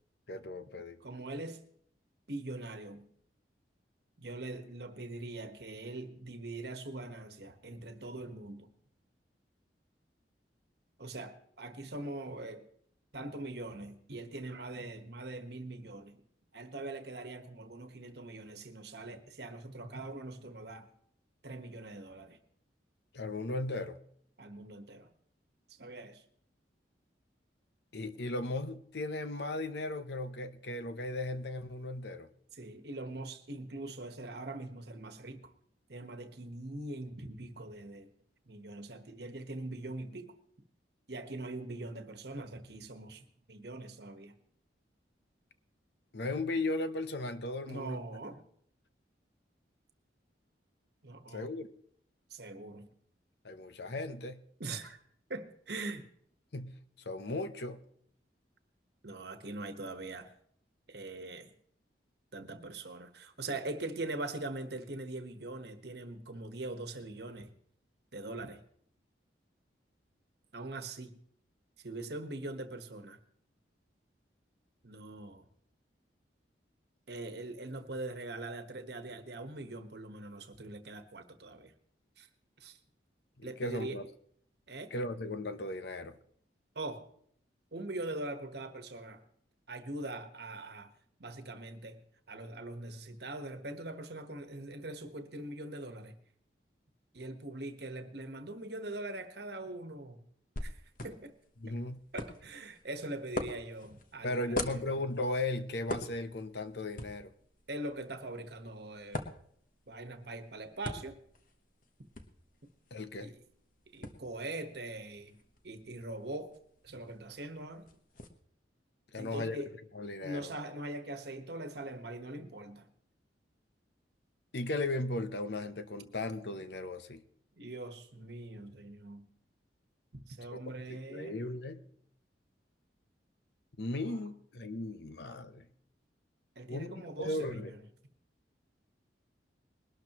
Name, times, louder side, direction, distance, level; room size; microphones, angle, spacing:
voice 1, 0.3-1.0 23.1-24.0 27.9-32.3 46.1-48.0 51.3-51.7 53.4-54.4 56.5-56.8 57.1-57.8 83.4-84.1 84.9-86.2 101.6-102.0 104.2-107.3 112.9-113.3 119.1-119.6 119.9-120.5 124.5-127.2 130.5-130.6 130.9-131.8 133.8-135.7 136.7-136.9 137.2-137.7, left 2 dB, 65° left, 0.8 m, -36 dB
voice 2, 1.0-1.6 2.3-3.1 4.2-8.7 11.0-12.7 13.1-16.2 16.5-20.9 21.4-22.4 24.4-25.1 25.7-26.2 32.5-35.5 35.9-38.1 38.5-40.3 41.1-44.4 47.7-48.4 51.0-51.5 52.3-52.9 54.6-55.0 55.3-56.1 59.0-60.3 60.9-61.5 62.3-67.5 68.1-68.6 70.5-71.2 71.8-73.2 74.8-75.5 77.1-81.7 82.2-82.3 82.6-82.8 83.4-84.0 84.7-84.9 86.7-87.0 87.7-89.2 89.7-90.9 91.2-92.0 92.3-96.2 97.1-100.2 100.6-101.3 101.7-101.8 102.1-104.7 107.7-109.3 109.9-111.2 113.2-113.4 113.9-115.4 115.6-116.5 116.8-117.8 119.2-119.8 120.2-122.9 127.6-129.3 130.1-131.4 134.0-134.2 136.5-137.8, right 2 dB, 60° right, 1.3 m, -42 dB
sound 1, 100.6-118.3, left 2 dB, 45° left, 1.1 m, -45 dB
21.0 x 12.0 x 3.0 m
head